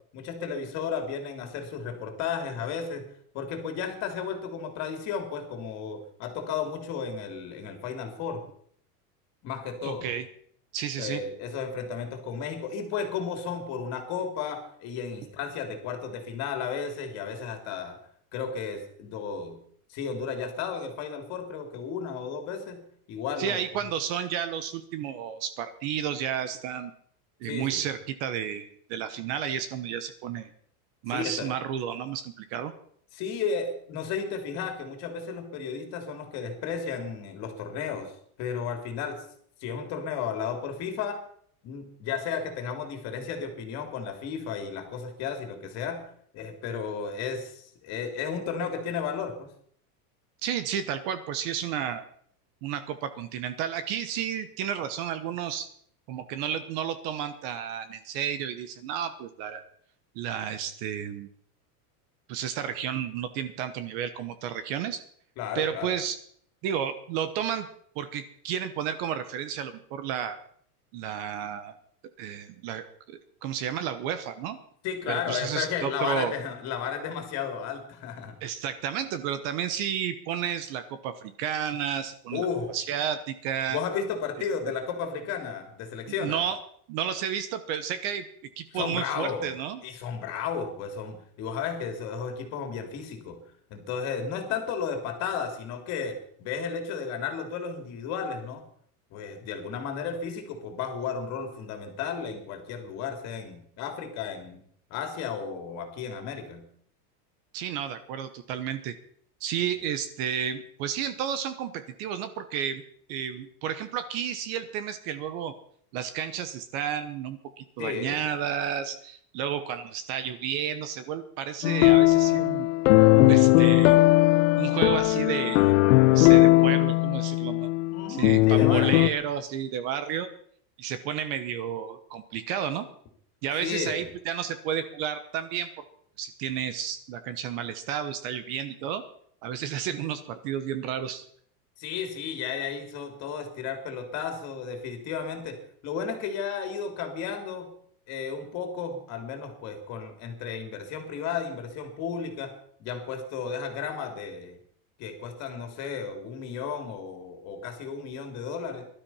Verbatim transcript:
Muchas televisoras vienen a hacer sus reportajes a veces, porque pues ya esta se ha vuelto como tradición, pues como ha tocado mucho en el, en el Final Four, más que Ok. todo. Sí, sí, sí. Eh, esos enfrentamientos con México. Y pues como son por una copa y en instancias de cuartos de final a veces, y a veces hasta creo que do- sí, Honduras ya ha estado en el Final Four, creo que una o dos veces. Igual Sí, los, ahí cuando son ya los últimos partidos, ya están eh, muy sí, cerquita de, de la final, ahí es cuando ya se pone sí, más, más está- rudo, ¿no? Más complicado. sí, eh, no sé si te fijas que muchas veces los periodistas son los que desprecian los torneos, pero al final, si es un torneo avalado por FIFA, mm, ya sea que tengamos diferencias de opinión con la FIFA y las cosas que hace y lo que sea, eh, pero es, eh, es un torneo que tiene valor, pues. Sí, sí, tal cual, pues sí es una, una Copa Continental. Aquí sí tienes razón, algunos como que no, le- no lo toman tan en serio y dicen, no, pues la, la, este, pues esta región no tiene tanto nivel como otras regiones, Claro, pero claro. pues digo, lo toman porque quieren poner como referencia a lo mejor la, la, eh, la ¿cómo se llama? La UEFA, ¿no? Sí, Pero claro, pues es ese es que la vara es, otro, de- la vara es demasiado alta. exactamente, pero también si pones la Copa Africana, si pones la Copa Uh, ¿vos has Asiática, visto partidos de la Copa Africana de selecciones? no, no los he visto, pero sé que hay equipos Son muy fuertes, bravos, y ¿no? son bravos, pues son, y vos sabes que esos, esos equipos son bien físicos. Entonces, no es tanto lo de patadas, sino que ves el hecho de ganar los duelos individuales, ¿no? Pues de alguna manera el físico pues, va a jugar un rol fundamental en cualquier lugar, sea en África, en Asia o aquí en América. Sí, no, de acuerdo, totalmente. Sí, este, pues sí, en todos son competitivos, ¿no? Porque, eh, por ejemplo, aquí sí el tema es que luego las canchas están un poquito Sí, dañadas, luego cuando está lloviendo se vuelve, parece a veces sí un, este, un juego así de, no sé, de pueblo, ¿cómo decirlo, no? ujú, Sí, sí, de barrio. pambolero, así, de barrio, y se pone medio complicado, ¿no? Y a veces ahí pues, Sí, ya no se puede jugar tan bien porque si tienes la cancha en mal estado, está lloviendo y todo, a veces hacen unos partidos bien raros. sí, sí, ya ya hizo todo estirar pelotazo, definitivamente. Lo bueno es que ya ha ido cambiando eh, un poco, al menos pues con entre inversión privada e inversión pública, ya han puesto de esas gramas de que cuestan, no sé, un millón o, o casi un millón de dólares.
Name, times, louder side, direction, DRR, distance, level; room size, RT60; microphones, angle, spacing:
voice 1, 0.1-3.1 3.3-8.4 9.4-10.1 11.0-18.0 18.3-19.6 19.9-23.6 27.4-27.9 31.1-31.6 33.1-39.3 39.6-41.2 41.6-46.0 46.3-49.5 65.4-66.0 74.8-78.4 82.3-82.7 83.7-86.4 88.7-89.5 89.8-93.4 93.7-98.6 99.1-104.6 104.9-106.7 117.8-118.3 127.9-129.1 133.6-134.1 141.8-145.6 145.8-147.7 148.1-152.5 152.8-154.6 155.0-158.8, left 6 dB, 35° left, 6 dB, 3.0 m, -33 dB
voice 2, 9.8-10.3 10.7-11.2 23.4-26.9 27.4-30.5 31.0-32.7 50.4-52.0 52.6-55.7 56.1-59.6 60.1-61.3 62.3-65.0 65.5-66.2 66.6-67.7 67.9-70.4 70.9-71.7 72.2-74.6 75.1-76.3 78.4-82.5 82.7-83.8 86.2-86.6 86.9-88.3 88.6-89.8 107.5-108.9 109.4-112.8 113.1-115.5 115.9-122.7 123.1-124.0 124.6-125.8 126.1-127.7 128.1-130.3 130.8-132.9 133.4-135.8 136.2-139.0 139.4-141.3, right 9 dB, 40° right, 12 dB, 1.1 m, -32 dB
sound 1, 121.6-129.1, left 21 dB, 55° left, 0.7 m, -19 dB
18.0 x 12.5 x 5.7 m, 0.62 s
supercardioid pair, 170°, 46 cm